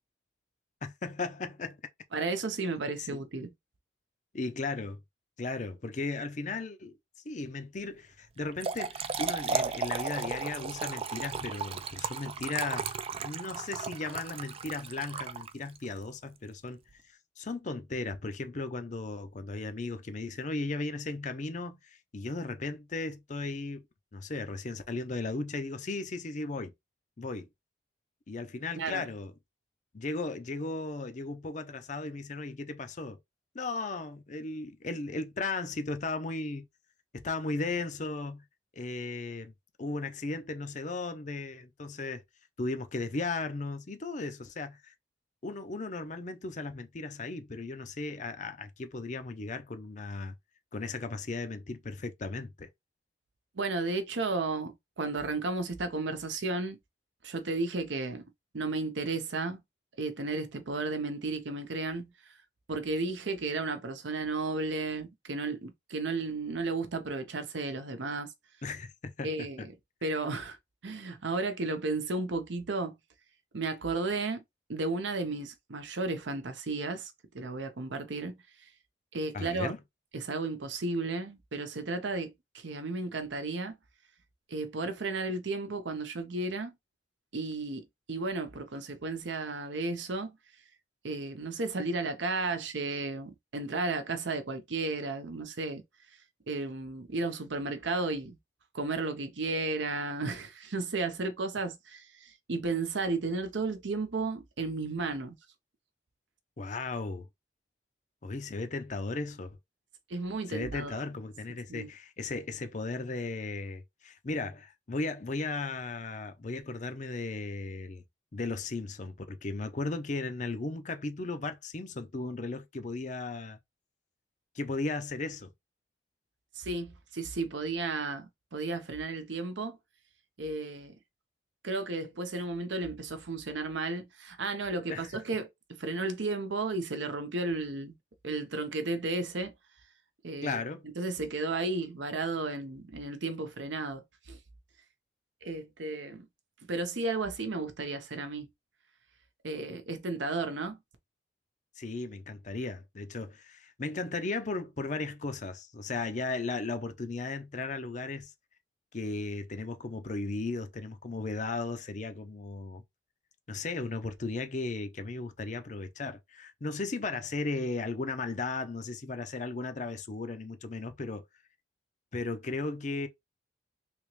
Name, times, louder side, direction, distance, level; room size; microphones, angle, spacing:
voice 1, 0.8-1.8 3.0-3.2 4.3-5.0 5.4-7.0 7.3-16.8 17.4-23.8 24.1-26.7 27.2-27.5 28.3-29.3 29.9-33.2 33.5-36.6 37.1-38.4 38.7-39.5 39.8-42.2 42.6-44.9 45.4-50.3 50.7-52.7 68.6-69.5 79.3-79.8 106.6-107.3 108.2-109.6 110.5-118.0 118.3-123.6 124.6-125.5 134.9-135.1 140.4-140.9 151.8-158.3 158.9-162.8 163.5-171.2 172.1-173.1, left 3 dB, 40° left, 0.5 m, -36 dB
voice 2, 2.1-3.5 28.8-29.1 53.6-56.8 57.2-58.2 58.5-59.6 60.0-62.1 62.7-68.3 69.2-69.7 70.0-70.6 70.8-73.0 73.5-74.4 74.7-78.4 79.1-79.7 80.1-83.8 84.5-86.7 87.3-90.4 91.0-95.8 96.5-98.4 98.7-105.4 110.1-111.0 111.7-111.9 126.6-129.8 130.4-131.0 131.6-135.5 135.8-137.9 138.2-139.5 140.2-140.6 141.0-144.4 145.4-146.2 146.7-148.5 149.4-150.8, right 3 dB, 80° right, 0.8 m, -33 dB
Trickle dribble / Fill (with liquid), 8.4-15.8, right 5 dB, 30° right, 0.3 m, -35 dB
3.3 x 2.9 x 3.1 m
head